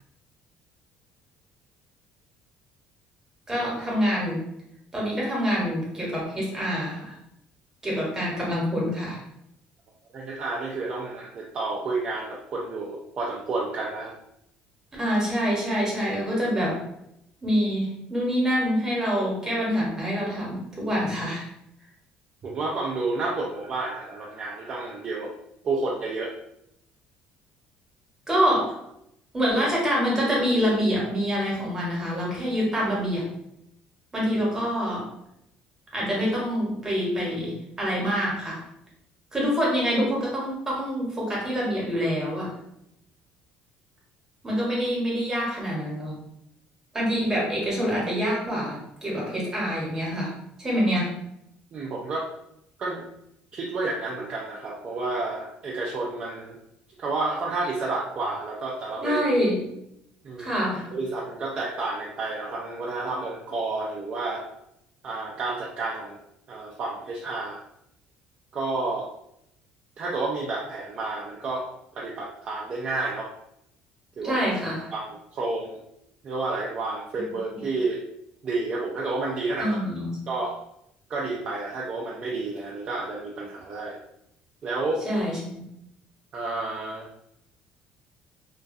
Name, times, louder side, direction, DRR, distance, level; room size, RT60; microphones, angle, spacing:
voice 1, 3.5-4.4 4.9-7.1 7.8-9.2 15.0-16.8 17.4-21.5 28.3-28.8 29.3-33.3 34.1-35.1 35.9-38.6 39.3-42.5 44.4-46.2 46.9-50.3 50.6-51.1 59.0-59.6 60.4-60.9 74.2-74.9 77.6-77.7 79.6-80.1 85.0-85.6, equal, 15° right, -4 dB, 0.9 m, -26 dB
voice 2, 10.1-14.2 22.4-25.3 25.6-26.3 51.7-52.3 52.8-53.1 53.5-56.6 57.0-59.2 60.2-60.6 60.9-64.4 65.0-66.2 66.5-67.6 68.5-69.1 70.0-71.7 71.9-73.3 74.2-74.4 74.9-75.8 76.2-78.0 78.4-79.8 80.3-80.5 81.1-84.0 84.6-85.0 86.3-87.1, right 3 dB, 35° right, -3 dB, 0.3 m, -30 dB
2.3 x 2.2 x 2.5 m, 0.79 s
cardioid pair, 140°, 3 cm